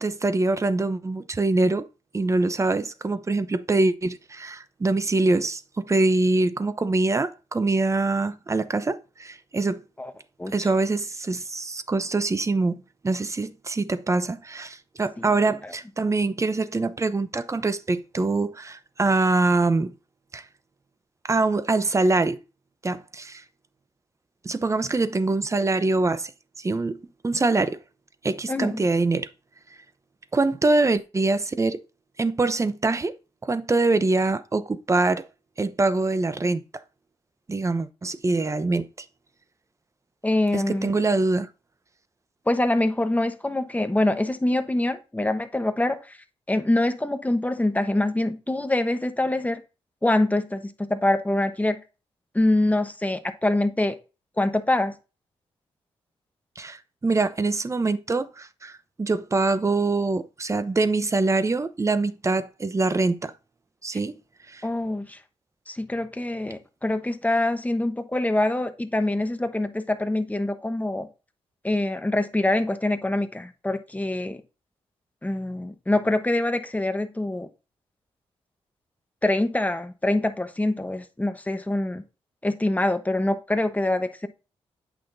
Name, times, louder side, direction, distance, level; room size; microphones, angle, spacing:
voice 1, 0.0-1.9 2.1-9.8 10.5-12.8 13.0-19.9 20.3-20.4 21.2-22.4 22.8-23.4 24.4-26.3 26.6-27.8 28.2-29.3 30.3-31.8 32.2-33.1 33.4-35.3 35.6-36.6 37.5-38.9 40.5-41.5 56.6-63.3 63.8-64.2 64.5-64.6, right 3 dB, 25° right, 0.8 m, -24 dB
voice 2, 28.5-28.8 40.2-41.0 42.5-46.2 46.5-49.6 50.0-51.8 52.3-54.0 54.4-54.9 64.6-65.2 65.7-71.1 71.6-74.4 75.2-77.5 79.2-82.0 82.4-84.3, left 1 dB, 15° left, 1.0 m, -25 dB
8.6 x 5.8 x 2.7 m
cardioid pair, 70°, 11 cm